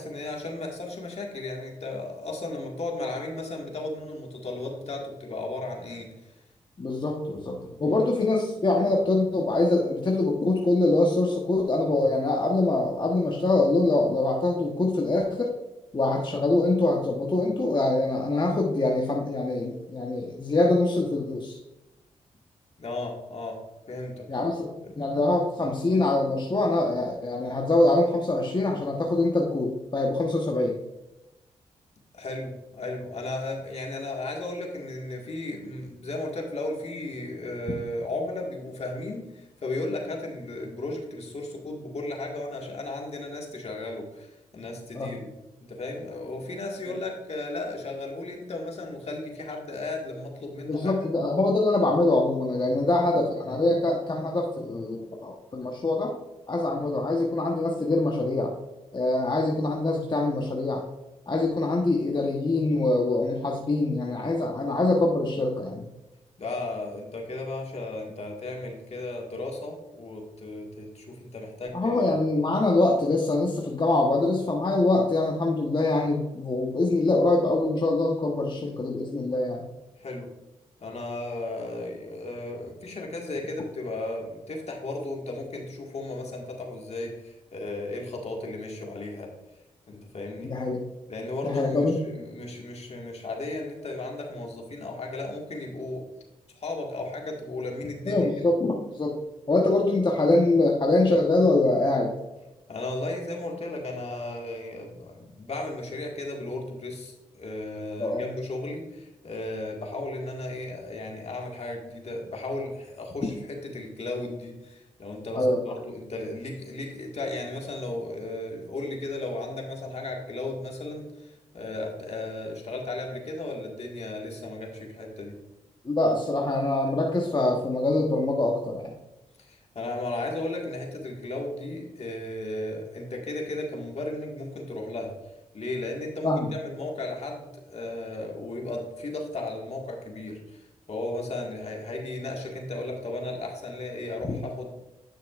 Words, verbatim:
ان هي عشان ما يحصلش مشاكل. يعني انت اصلا لما بتقعد مع العميل مثلا بتاخد منه المتطلبات بتاعته بتبقى عباره عن ايه؟ بالظبط بالظبط. وبرده في ناس في عملاء بتطلب عايزه بتطلب الكود كله اللي هو السورس كود. انا بقى يعني قبل ما قبل ما اشتغل اقول لهم لو لو هتاخدوا الكود في الاخر وهتشغلوه انتوا هتظبطوه انتوا، يعني انا انا هاخد يعني خم يعني يعني زياده نص الفلوس. اه اه فهمتك. يعني مثلا يعني لو هاخد خمسين على المشروع انا يعني هتزود عليهم خمسة وعشرين عشان هتاخد انت الكود فيبقى خمسة وسبعين. حلو. ايوه انا يعني انا عايز اقول لك ان ان في زي ما قلت لك في الاول في آه، عملاء بيبقوا فاهمين، فبيقول لك هات البروجكت بالسورس كود بكل حاجه، وانا عش- انا عندي انا ناس تشغله، ناس اه تديره. انت فاهم؟ وفي ناس يقول لك آه، لا شغله لي انت مثلا وخلي في حد قاعد لما اطلب منه بالظبط. حاجه. ده هو ده اللي انا بعمله عموما، لان ده هدف. انا ليا ك- كام هدف في ال- في المشروع ده عايز اعمله. عايز يكون عندي ناس تدير مشاريع، آه، عايز يكون عندي ناس بتعمل مشاريع، عايز يكون عندي اداريين و- ومحاسبين. يعني عايز انا عايز اكبر الشركه يعني. ده انت كده بقى مش انت هتعمل كده دراسه وتشوف انت محتاج. اهو يعني معانا الوقت لسه، أنا لسه في الجامعه وبدرس فمعايا الوقت يعني الحمد لله يعني. وباذن الله قريب قوي ان شاء الله نكبر الشركه دي باذن الله يعني. حلو. انا آه، في شركات زي كده بتبقى بتفتح برضه، انت ممكن تشوف هم مثلا فتحوا ازاي، آه، ايه الخطوات اللي مشوا عليها. انت دي فاهمني؟ حقيقة. لان دي برضه حقيقة. مش طب مش مش مش عادية ان انت يبقى عندك موظفين او حاجة، لا ممكن يبقوا صحابك او حاجة تبقوا لامين ايوه الدنيا كده. بالظبط بالظبط. هو انت برضو انت حاليا حاليا شغال ولا قاعد؟ انا والله زي ما قلت لك انا بعمل مشاريع كده بالووردبريس آه، اه جنب شغلي. آه، بحاول ان انا ايه يعني اعمل حاجه جديده، بحاول اخش في حته الكلاود دي. لو انت مثلا ايوه برضو انت ليك ليك تع- يعني مثلا لو آه، قول لي كده لو عندك مثلا حاجه على الكلاود مثلا، آه، آه، اشتغلت عليها قبل كده ولا الدنيا لسه ما جاتش في الحته دي؟ لا الصراحة أنا مركز في في مجال البرمجة أكتر يعني. انا انا عايز اقول لك ان حته الكلاود دي آه، انت كده كده كمبرمج ممكن تروح لها. ليه؟ لان انت ممكن فاهم. تعمل موقع لحد آه، ويبقى في ضغط على الموقع كبير، فهو مثلا هي- هيجي يناقشك انت يقول لك طب انا الاحسن ليا ايه، اروح اخد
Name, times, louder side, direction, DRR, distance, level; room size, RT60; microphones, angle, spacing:
voice 1, 0.0-6.1 22.8-23.6 23.9-24.3 24.8-24.9 32.1-45.3 45.7-50.9 66.4-72.1 80.0-80.3 80.8-89.3 89.9-90.5 91.1-96.0 96.6-98.3 102.7-125.4 129.4-135.1 135.5-144.7, left 2 dB, 50° left, 0 dB, 1.8 m, -35 dB
voice 2, 6.8-15.5 15.9-21.6 24.3-24.7 25.0-30.8 37.7-37.8 44.9-45.1 50.7-56.1 56.5-58.5 58.9-60.8 61.3-65.9 71.7-79.6 90.4-90.8 91.4-92.0 98.1-98.6 98.9-99.1 99.5-102.1 108.0-108.3 115.3-115.6 125.8-128.9 136.2-136.5 144.2-144.3, left 2 dB, 35° left, -1 dB, 1.2 m, -24 dB
10.5 x 5.9 x 2.5 m, 1.0 s
supercardioid pair, 50°, 14 cm